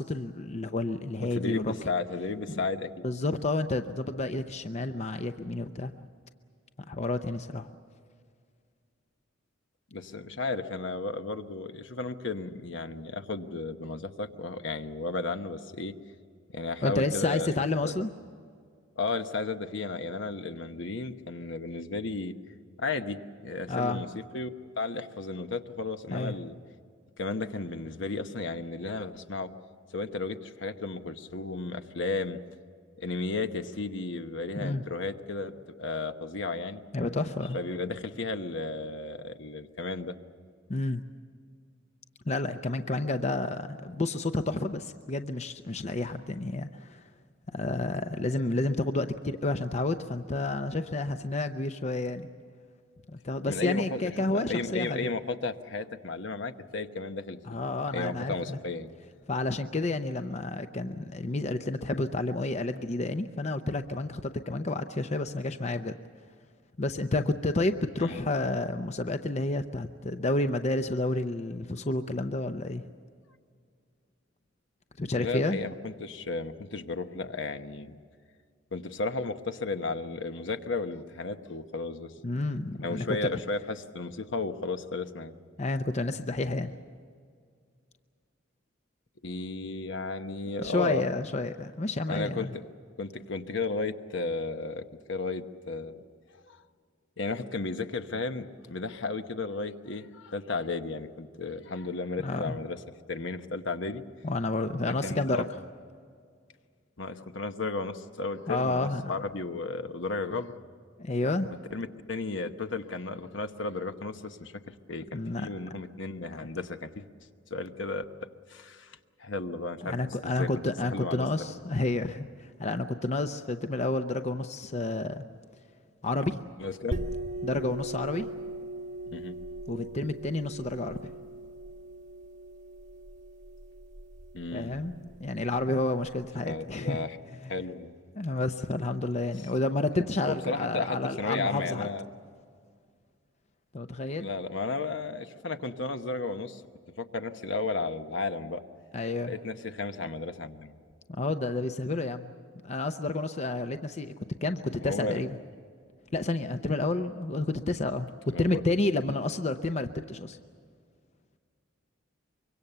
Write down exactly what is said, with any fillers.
الصوت اللي هو الهادي وتدريب والراقي. الساعد تدريب الساعد اكيد. بالظبط. اه انت بتظبط بقى ايدك الشمال مع ايدك اليمين وبتاع، حوارات يعني الصراحه. بس مش عارف انا ب- برضو شوف انا ممكن يعني اخد بنصيحتك وأ- يعني وابعد عنه، بس ايه يعني وانت احاول لسه عايز كده اشوف. تتعلم اصلا؟ اه لسه عايز ابدا فيه انا، يعني انا المندولين كان بالنسبه لي عادي، سلم اه. موسيقي وتعال احفظ النوتات وخلاص، انما ايوه. ال- الكمان ده كان بالنسبه لي اصلا يعني من اللي انا بسمعه، سواء انت لو جيت تشوف حاجات لام كلثوم، افلام، انميات يا سيدي بيبقى ليها امم. انتروهات كده بتبقى فظيعه يعني، هيبقى تحفه. فبيبقى داخل فيها ال- ال- الكمان ده. امم. لا لا، كمان كمانجا ده بص صوتها تحفه، بس بجد مش مش لاي حد يعني. هي آه لازم لازم تاخد وقت كتير قوي عشان تعود. فانت انا شايف إن حاسس انها كبير شويه يعني. تاخد من بس اي يعني مقاطع ك- شوف، كهوايه اي شخصيه اي اي حلوه. مقاطع في حياتك معلمه معاك هتلاقي الكمان داخل اه. فيه، آه، اي انا انا مقاطع عارف انا عارف. موسيقيه يعني. فعلشان كده يعني لما كان الميز قالت لنا تحبوا تتعلموا اي آلات جديده يعني، فانا قلت لها الكمانجا، اخترت الكمانجا وقعدت فيها شويه، بس ما جاش معايا بجد. بس انت كنت طيب بتروح مم. آه، مسابقات اللي هي بتاعت دوري المدارس ودوري الفصول والكلام ده ولا ايه؟ كنت بتشارك لا فيها؟ الحقيقه ما كنتش ما كنتش بروح، لا يعني كنت بصراحه مقتصر على المذاكره والامتحانات وخلاص بس، امم. او انا كنت شويه شويه في حصه الموسيقى وخلاص خلصنا يعني. آه، انا كنت من الناس الدحيحه يعني. يعني شويه اه شويه مش يا عم انا عادي كنت يعني. كنت كنت كده لغايه آه، كنت كده لغايه آه، يعني الواحد كان بيذاكر فاهم بدح قوي كده لغايه ايه تالتة اعدادي، يعني كنت آه، الحمد لله مرتب على اه. المدرسه في ترمين في تالتة اعدادي. وانا برضه انا ناقص كام لكن اه درجه؟ ف- ناقص كنت ناقص درجه ونص اول ترم، وناقص اه. عربي و- ودرجه جبر. ايوه. والترم التاني التوتال كان كنت ناقص ثلاث درجات ونص، بس مش فاكر في ايه، كان في لا، منهم اتنين هندسه، كان في سؤال كده يلا بقى مش عارف انا ك... نسيت انا ازاي كنت كنت لسه انا حله مع كنت الماستر. ناقص هي. لا انا كنت ناقص في الترم الاول درجه ونص آه، عربي. ناقص كام؟ درجه ونص عربي. مهم. وفي الترم التاني نص درجه عربي. مم. فاهم يعني العربي هو مشكلتي في حياتي. ده حلو. بس فالحمد لله يعني، وده ما رتبتش على هو الك... بصراحة حتى على حتى في على ثانوية عامة المحافظه يعني حتى. أنا، انت متخيل؟ لا لا ما أنا بقى شوف أنا كنت ناقص درجة ونص، كنت بفكر نفسي الأول على العالم بقى، ايوه. لقيت نفسي الخامس على المدرسة عندنا. اهو ده ده بيستهبلوا يا عم. انا اصلا درجه ونص آه، لقيت نفسي كنت كام؟ كنت تاسع هو تقريبا. لا ثانيه، الترم الاول كنت التاسع اه، والترم هو التاني لما انا نقصت درجتين ما رتبتش اصلا.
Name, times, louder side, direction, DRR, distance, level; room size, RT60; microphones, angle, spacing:
voice 1, 0.0-1.7 3.0-5.9 6.9-7.7 16.8-18.1 23.7-24.0 26.1-26.3 34.5-34.8 36.9-37.6 40.7-41.0 42.3-47.1 47.5-52.3 53.1-55.1 57.5-58.6 59.3-66.0 66.8-72.8 75.0-75.6 82.2-83.0 85.6-86.7 90.6-92.5 102.2-102.6 104.2-105.4 108.5-109.1 111.0-111.5 115.1-115.5 119.8-125.2 126.0-126.4 127.4-128.3 129.7-131.0 134.5-137.0 138.2-141.9 143.7-144.3 148.9-149.4 151.1-152.3 152.6-154.1 154.4-155.4 156.1-160.4, left 2 dB, 35° left, 8 dB, 0.6 m, -30 dB
voice 2, 1.3-3.1 9.9-15.9 16.5-17.5 17.8-18.0 19.0-22.3 22.8-24.1 24.3-24.5 24.8-26.6 27.2-29.5 29.9-32.4 33.0-36.8 37.5-40.1 53.5-57.6 57.9-58.9 68.0-68.2 75.2-78.0 78.7-82.1 82.8-85.3 89.2-91.0 92.1-92.6 93.0-96.0 97.2-102.8 103.1-104.0 105.0-105.4 107.0-110.6 111.7-117.1 117.5-118.0 118.5-120.0 120.2-120.5 120.8-121.3 126.6-127.0 129.1-129.4 134.3-134.8 136.4-137.2 137.5-137.9 140.2-142.1 144.2-146.6 147.0-148.6 149.3-150.8 154.8-155.2 158.3-158.6, left 3 dB, 70° left, 8 dB, 1.0 m, -34 dB
sound 1, 126.9-136.3, right 1 dB, 40° right, 1.0 m, -40 dB
25.0 x 23.5 x 6.8 m, 2.1 s
head